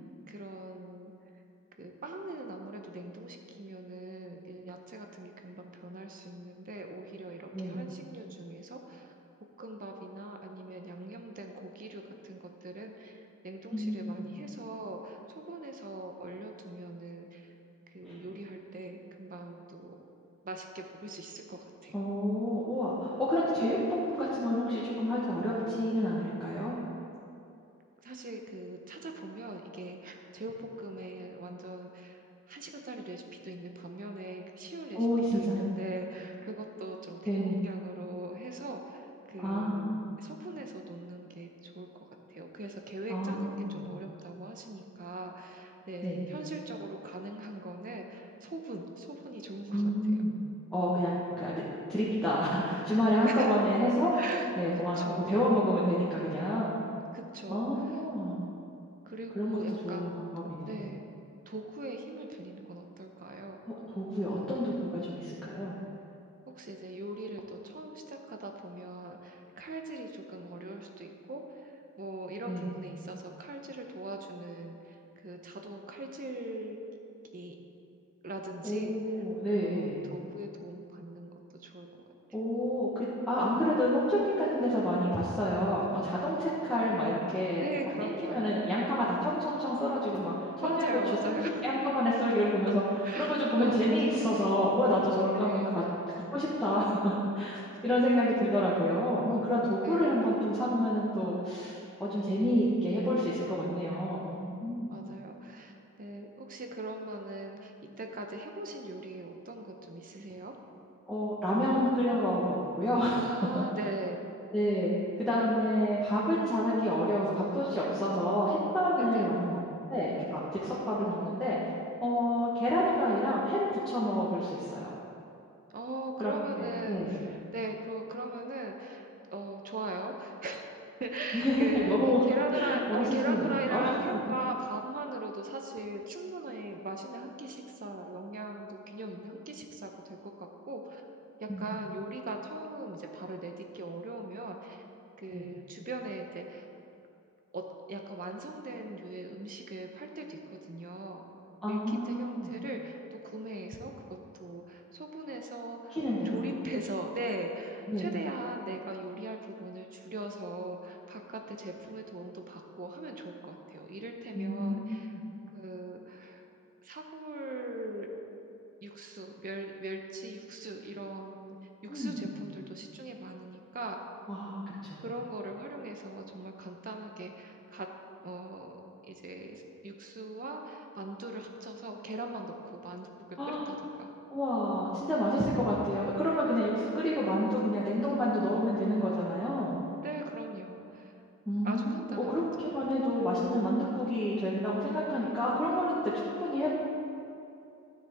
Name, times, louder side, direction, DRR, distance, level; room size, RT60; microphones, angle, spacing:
voice 1, 0.3-1.1 1.8-9.1 9.6-13.2 13.4-17.5 17.9-20.0 20.4-21.9 28.0-32.2 32.5-35.1 35.3-39.9 40.2-49.9 53.2-53.6 54.1-55.4 57.1-58.0 59.0-60.1 60.6-61.0 61.5-63.6 66.5-71.6 72.0-76.8 77.3-77.6 78.2-79.2 79.6-81.9 87.6-88.6 90.6-91.7 93.0-93.9 95.3-95.8 99.7-100.2 104.9-105.7 106.0-110.6 113.1-114.3 119.0-119.3 125.7-130.7 131.0-141.0 141.4-144.8 145.2-146.7 147.5-151.2 151.7-156.0 156.2-165.1 165.5-166.4 166.8-168.1 168.8-171.6 171.8-174.0 175.0-177.9 178.2-178.7 179.0-184.1 190.0-191.1 191.6-192.7, right 2 dB, 40° right, 4 dB, 0.7 m, -40 dB
voice 2, 13.7-14.3 18.0-18.2 21.9-26.8 34.9-35.8 37.3-37.6 39.4-40.0 43.1-43.9 46.0-46.3 49.7-50.4 50.7-51.6 51.9-54.1 54.6-56.8 57.5-58.4 59.3-60.8 63.9-65.8 72.5-72.7 78.6-80.1 82.3-82.9 83.3-87.6 88.0-91.0 91.2-92.8 93.2-95.8 96.3-97.6 97.8-101.7 102.0-104.9 111.1-113.2 113.5-113.6 114.5-114.9 115.2-119.6 119.9-121.6 122.0-124.9 126.2-127.2 131.3-132.2 132.5-133.9 141.5-141.6 145.3-145.5 151.6-152.5 155.9-156.4 157.9-158.1 164.3-165.2 171.9-172.2 174.3-174.6 174.9-175.0 183.4-183.6 184.3-189.8 191.5-196.7, equal, ahead, -10 dB, 1.2 m, -29 dB
12.5 x 6.6 x 3.5 m, 2.6 s
head